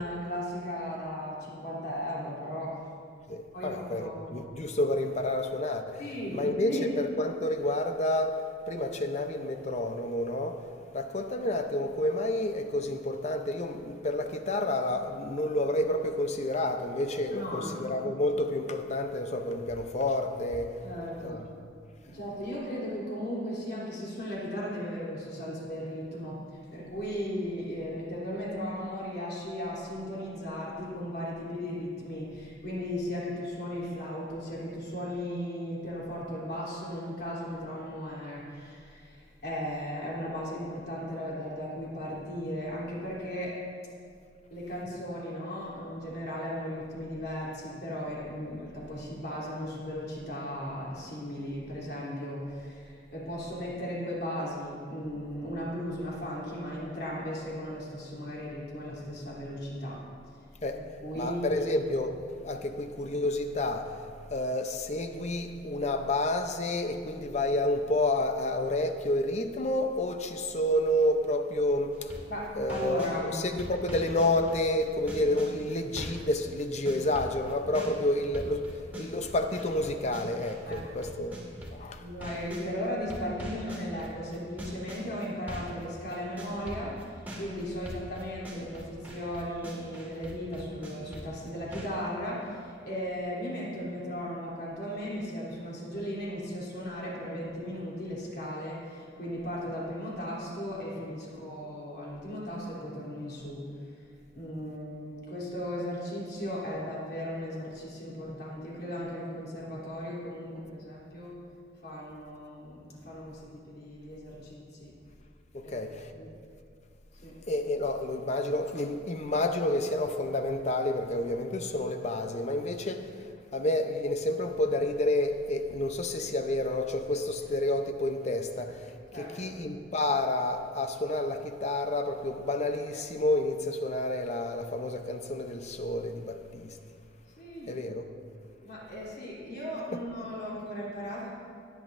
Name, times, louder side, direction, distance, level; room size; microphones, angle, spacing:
voice 1, 0.0-2.8 3.5-4.5 6.0-7.0 17.3-17.9 20.8-21.4 22.0-43.6 44.5-60.0 60.7-61.7 72.3-73.4 80.7-81.0 81.4-81.5 82.0-104.1 104.3-111.4 111.8-114.9 115.6-116.3 117.2-117.4 129.1-129.5 137.4-137.7 138.6-141.3, equal, 60° left, 3.3 m, -36 dB
voice 2, 3.3-6.0 6.3-10.7 10.9-20.8 21.2-21.4 60.6-60.8 61.2-64.0 64.3-72.1 72.6-81.3 81.7-82.0 115.5-116.1 117.5-136.8 137.7-138.1 139.9-140.0, left 1 dB, 40° left, 0.7 m, -30 dB
sound 1, 71.9-73.2 73.6-76.3 76.6-82.7 83.1-91.9, equal, 10° right, 1.9 m, -42 dB
18.0 x 10.0 x 2.6 m
head